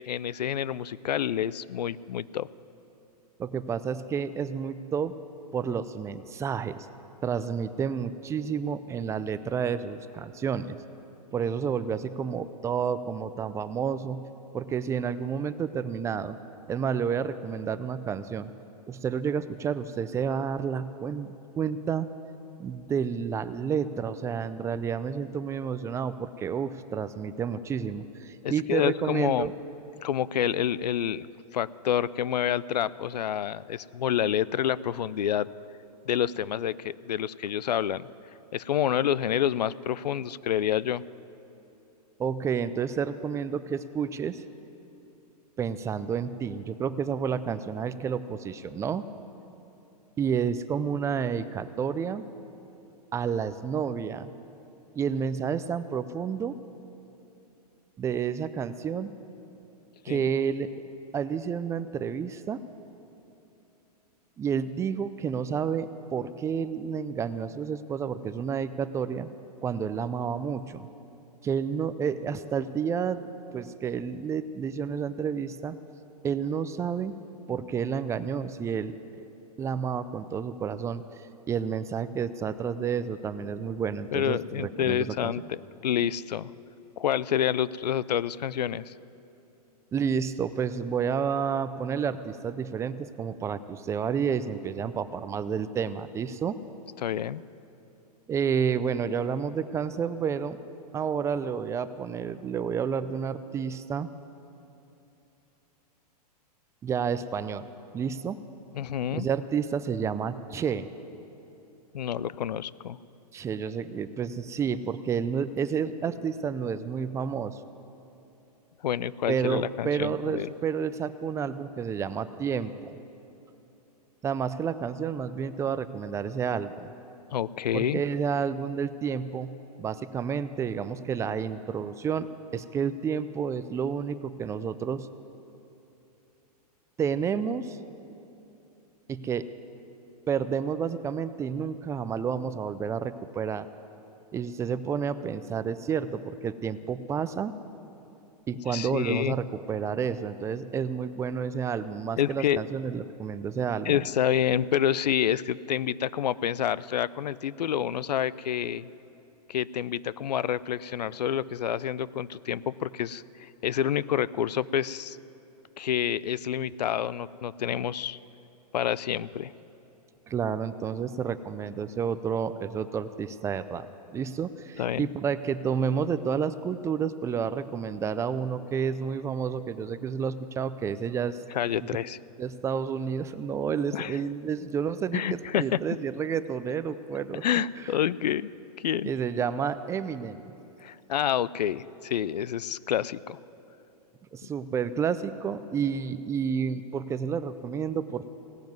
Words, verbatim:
en ese género musical es muy, muy top. Lo que pasa es que es muy top por los mensajes, transmite muchísimo en la letra de sus canciones. Por eso se volvió así como top, como tan famoso, porque si en algún momento determinado, es más, le voy a recomendar una canción, usted lo llega a escuchar, usted se va a dar la cuen- cuenta de la letra, o sea, en realidad me siento muy emocionado porque, uff, transmite muchísimo. Es Y te que es recomiendo, como, como que el, el, el factor que mueve al trap, o sea, es como la letra y la profundidad de los temas de, que, de los que ellos hablan. Es como uno de los géneros más profundos, creería yo. ok, entonces te recomiendo que escuches Pensando en ti. Yo creo que esa fue la canción a él que lo posicionó y es como una dedicatoria a la exnovia. Y el mensaje es tan profundo de esa canción Sí. que él, a él le hicieron una entrevista y él dijo que no sabe por qué él le engañó a su esposa, porque es una dedicatoria, cuando él la amaba mucho. Que él no, eh, hasta el día pues que él le, le hicieron esa entrevista, él no sabe por qué él la engañó, si él la amaba con todo su corazón. Y el mensaje que está atrás de eso también es muy bueno, entonces te Pero recomiendo esa canción. interesante. Listo. ¿Cuáles serían los- las otras dos canciones? Listo, pues voy a ponerle artistas diferentes como para que usted varíe y se empiece a empapar más del tema, ¿listo? Está bien. Eh, bueno, ya hablamos de Canserbero, ahora le voy a poner, le voy a hablar de un artista ya español, ¿listo? Ujú. Ese artista se llama Che. No lo conozco. Che, yo sé que, pues sí, porque él no- ese artista no es muy famoso, Bueno, ¿y cuál sería la pero, pero, canción de res- él? pero él sacó un álbum que se llama Tiempo. Nada más que la canción, más bien te voy a recomendar ese álbum. Ok. Porque ese álbum del tiempo, básicamente, digamos que la introducción es que el tiempo es lo único que nosotros tenemos y que perdemos básicamente y nunca jamás lo vamos a volver a recuperar. Y si usted se pone a pensar, es cierto, porque el tiempo pasa y cuando volvemos a Sí. recuperar eso. Entonces es muy bueno ese álbum, más Es que las que canciones, le recomiendo ese álbum. está bien, pero sí, es que te invita como a pensar. O sea, con el título uno sabe que, que te invita como a reflexionar sobre lo que estás haciendo con tu tiempo, porque es, es el único recurso, pues, que es limitado, no, no tenemos para siempre. Claro, entonces te recomiendo ese otro, ese otro artista de rap. ¿Listo? Está Y bien. para que tomemos de todas las culturas, pues le voy a recomendar a uno que es muy famoso, que yo sé que usted lo ha escuchado, que ese ya es Calle de, trece. de Estados Unidos. No, él es, él es- yo no sé ni qué es Calle trece, si es reggaetonero, bueno, Ok, que ¿quién? se llama Eminem. Ah, ok, sí, ese es clásico. Súper clásico. Y, y ¿por qué se lo recomiendo?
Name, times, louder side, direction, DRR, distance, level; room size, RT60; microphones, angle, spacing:
voice 1, 0.1-2.5 28.4-29.5 30.0-35.5 36.1-38.1 38.5-41.0 60.1-60.3 84.1-85.6 85.8-86.5 87.0-88.9 97.0-97.4 108.7-109.3 111.9-113.0 118.8-120.5 127.3-128.0 148.7-149.4 152.2-152.6 153.9-158.9 159.5-165.2 165.8-168.2 168.7-169.5 174.8-175.1 181.5-182.2 183.9-184.2 185.1-185.8 187.4-188.5 188.8-189.1 190.8-193.4, left 10 dB, 85° left, 19 dB, 0.4 m, -28 dB
voice 2, 3.4-5.1 5.5-6.9 7.2-10.8 11.3-14.3 14.5-16.4 16.7-18.5 18.9-22.1 22.6-29.5 42.2-44.4 45.6-49.0 50.2-52.2 53.1-54.3 55.0-56.5 58.0-59.1 60.0-60.7 61.1-62.6 64.4-69.3 69.6-70.9 71.4-75.7 76.2-77.1 77.5-79.0 79.6-85.3 89.9-96.6 98.3-100.6 100.9-104.1 106.8-107.7 107.9-108.4 109.1-110.9 113.3-117.6 119.3-123.0 124.2-126.9 127.7-135.1 137.0-137.8 139.1-139.5 140.3-143.7 144.3-147.5 148.5-154.0 170.3-173.9 174.1-181.4 181.8-181.9 182.4-187.5 189.0-190.4 194.3-198.3, right 7 dB, 15° right, 14 dB, 0.3 m, -30 dB
17.5 x 7.1 x 9.3 m, 2.9 s
hypercardioid pair, 120°, 21 cm